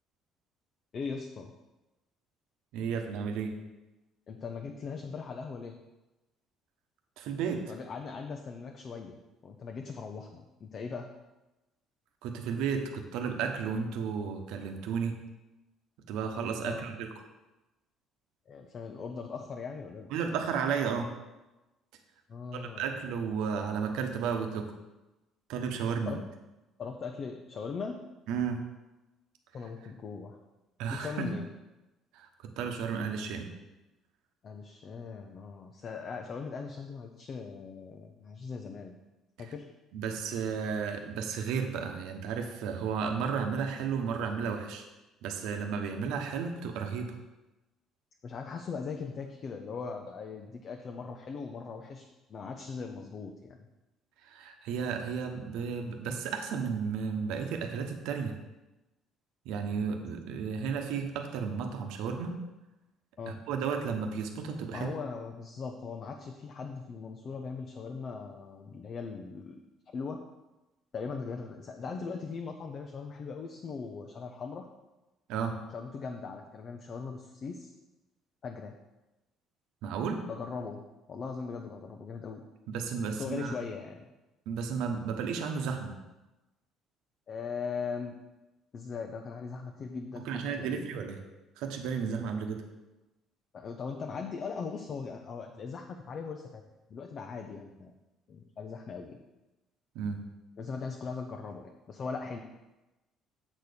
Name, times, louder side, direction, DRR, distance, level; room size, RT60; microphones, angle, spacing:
voice 1, 0.9-1.5 4.3-5.7 7.7-11.1 16.6-16.8 18.5-20.1 22.3-22.9 26.0-26.2 26.8-28.0 29.5-30.4 30.9-31.5 34.4-39.0 39.4-39.6 48.2-53.7 63.2-63.4 64.7-69.6 69.9-70.2 70.9-74.7 75.7-77.7 78.4-78.8 80.3-80.8 81.1-82.4 83.1-84.1 87.3-88.1 88.7-90.3 90.6-90.9 93.5-96.6 96.9-97.9 98.3-99.2 100.6-102.4, left 5 dB, 35° left, 4 dB, 0.6 m, -39 dB
voice 2, 2.7-3.5 7.2-7.6 12.2-15.2 16.1-17.1 20.1-21.1 22.5-24.7 25.5-26.2 28.3-28.6 30.8-31.3 32.1-33.5 39.9-44.9 45.2-47.2 54.2-58.4 59.4-62.4 63.3-64.9 75.3-75.6 79.8-80.2 82.7-83.5 84.5-86.0 90.2-91.2 91.6-92.6 99.9-100.2, right 6 dB, 80° right, 4 dB, 1.1 m, -33 dB
8.0 x 4.3 x 6.7 m, 1.0 s
cardioid pair, 160°, 0 cm